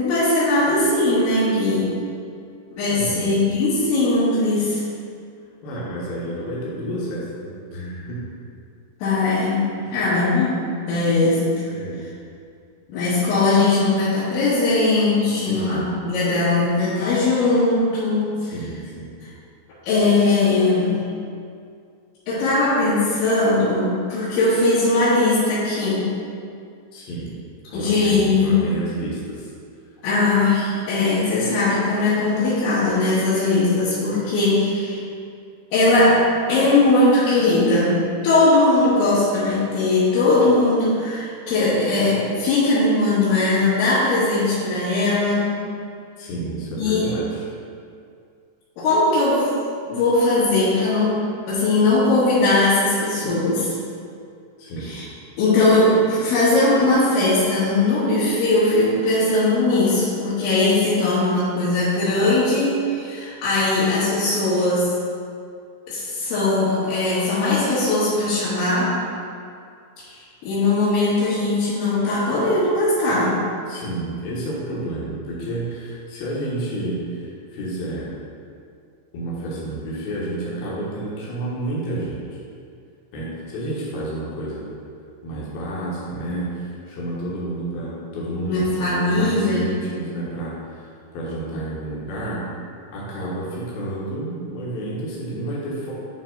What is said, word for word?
Não vai ser nada assim, né, Gui? Vai ser bem simples. Ué, mas aí ela vai ter duas festas, né? Vai. Ah, mas não. Beleza. É. Na escola a gente não vai estar presente, a Sim, família dela não vai estar junto. sim, sim. É, eu tava pensando, porque eu fiz uma lista aqui Sim. Conte-me, de. amei as listas. Ai, é, você sabe como é complicado, né, essas listas, porque ela é muito querida. Todo mundo gosta da Maitê, todo mundo quer, é, fica mimando ela, dá presente pra ela. Sim, isso é E verdade. como que eu vou fazer para não, assim, não convidar essas pessoas? Sim. Então, eu fazer uma festa no buffet, eu fico pensando nisso, porque aí se torna uma coisa grande, aí as pessoas são, é, são mais pessoas para chamar, e no momento a gente não tá podendo gastar. Sim, esse é o problema, porque se a gente fizer uma festa no buffet, a gente acaba tendo que chamar muita gente, né? Se a gente faz uma coisa mais básica, né? Chama todo mundo para todo mundo Minha não, os mais família, íntimos, né? Para para jantar em algum lugar, acaba ficando um evento assim que não vai ter foco.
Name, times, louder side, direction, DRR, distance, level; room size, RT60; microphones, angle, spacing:
voice 1, 0.0-1.9 2.7-4.8 9.0-10.6 10.9-11.4 12.9-18.3 19.8-21.0 22.3-26.1 27.7-28.6 30.0-35.0 35.7-45.5 46.8-47.1 48.8-49.5 49.8-51.2 51.5-53.7 54.8-55.1 55.4-64.9 65.9-69.0 70.4-73.4 88.5-89.6, left 2 dB, 90° left, -14 dB, 4.0 m, -19 dB
voice 2, 2.9-3.3 5.6-8.3 9.8-10.0 11.7-12.1 15.2-15.9 18.4-19.2 26.9-27.3 27.7-29.5 46.2-47.4 54.6-54.9 73.7-78.1 79.1-82.4 83.1-84.6 85.2-92.5 92.9-95.9, right 1 dB, 65° left, -6 dB, 2.7 m, -30 dB
9.3 x 3.5 x 3.8 m, 2.3 s
omnidirectional pair, 5.2 m